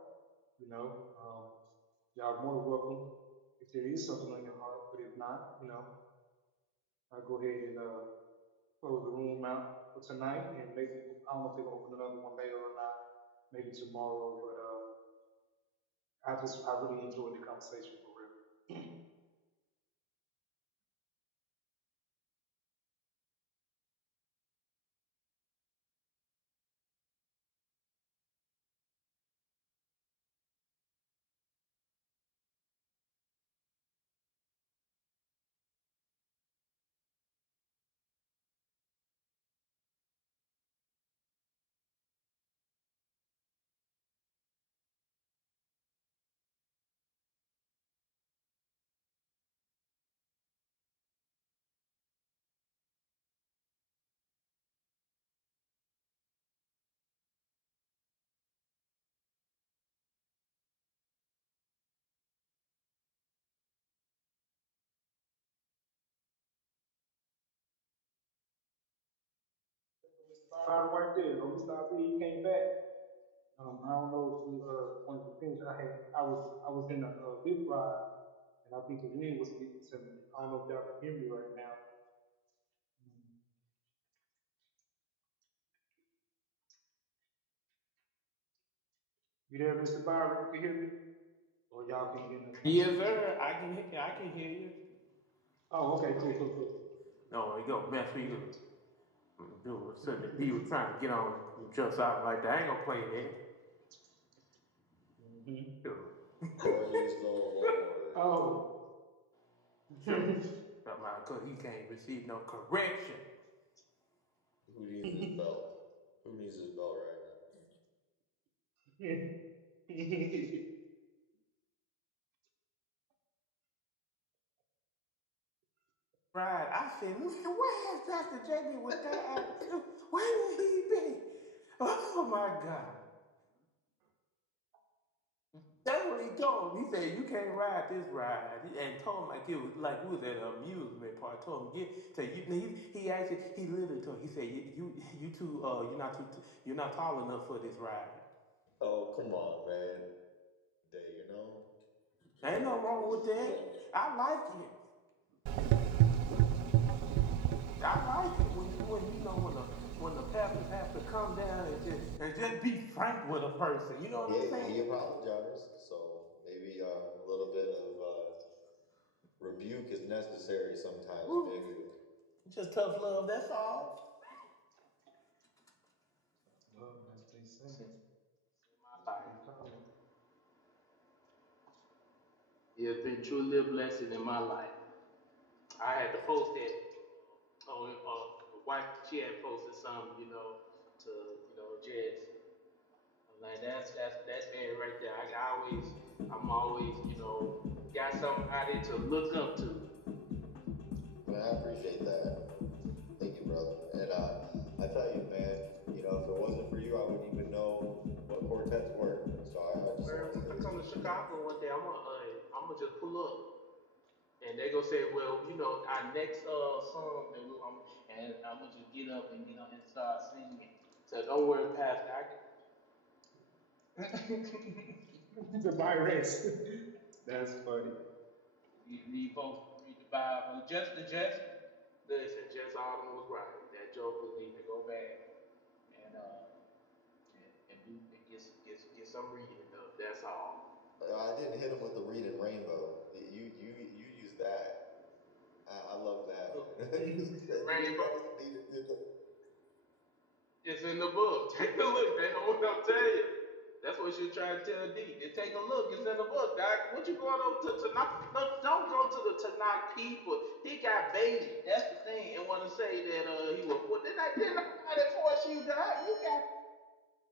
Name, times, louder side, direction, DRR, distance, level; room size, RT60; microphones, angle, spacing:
voice 1, 0.6-1.5 2.2-3.0 3.7-5.9 7.1-8.1 8.8-9.7 10.0-13.0 13.5-14.8 16.2-18.3 18.7-18.9 70.3-72.8 73.6-78.1 78.7-81.8 83.0-83.3 89.5-90.9 91.7-92.7 95.7-96.7 98.2-98.4 100.0-100.5 105.2-105.7 108.1-108.6 109.9-110.5 115.0-115.3 119.0-119.3 119.9-120.6 159.1-159.2 176.7-177.8 179.3-179.8 225.3-226.8 227.2-227.9 247.0-247.3, right 5 dB, 85° right, 3 dB, 1.4 m, -38 dB
voice 2, 92.6-94.7 97.3-98.5 99.4-103.3 105.8-106.1 106.4-107.0 107.6-107.7 110.1-110.3 110.9-113.2 126.3-129.8 130.1-131.2 131.8-132.9 135.9-148.1 152.4-153.6 153.9-154.7 157.8-164.8 171.3-171.5 172.5-173.9 174.2-174.5 177.7-177.9 178.8-179.3 182.8-184.7 185.7-186.7 187.7-188.2 188.5-190.5 191.1-192.1 193.3-195.9 196.3-197.5 197.9-199.8 210.1-213.4 214.4-220.7 221.1-222.3 224.0-224.9 228.9-231.4 232.1-235.2 235.9-236.5 237.3-238.0 238.3-240.6 246.5-246.6 247.6-248.1 250.6-253.3 253.8-266.4, equal, 5° left, 1 dB, 0.8 m, -37 dB
voice 3, 106.6-108.2 114.7-115.6 116.2-117.7 129.1-129.2 148.8-150.1 150.9-151.6 152.4-153.7 164.3-168.3 169.4-171.9 186.1-186.4 201.2-202.6 203.2-205.6 205.9-207.8 208.3-209.2 209.4-210.7 241.0-244.7 245.7-248.1 248.4-249.0, left 4 dB, 45° left, 4 dB, 1.6 m, -39 dB
Gurgling / Engine, 155.5-162.2, right 11 dB, 50° right, 0.4 m, -33 dB
sound 1, 195.5-211.3 211.7-211.8, left 6 dB, 85° left, 1.1 m, -42 dB
15.0 x 6.2 x 2.3 m, 1.3 s
cardioid pair, 130°, 49 cm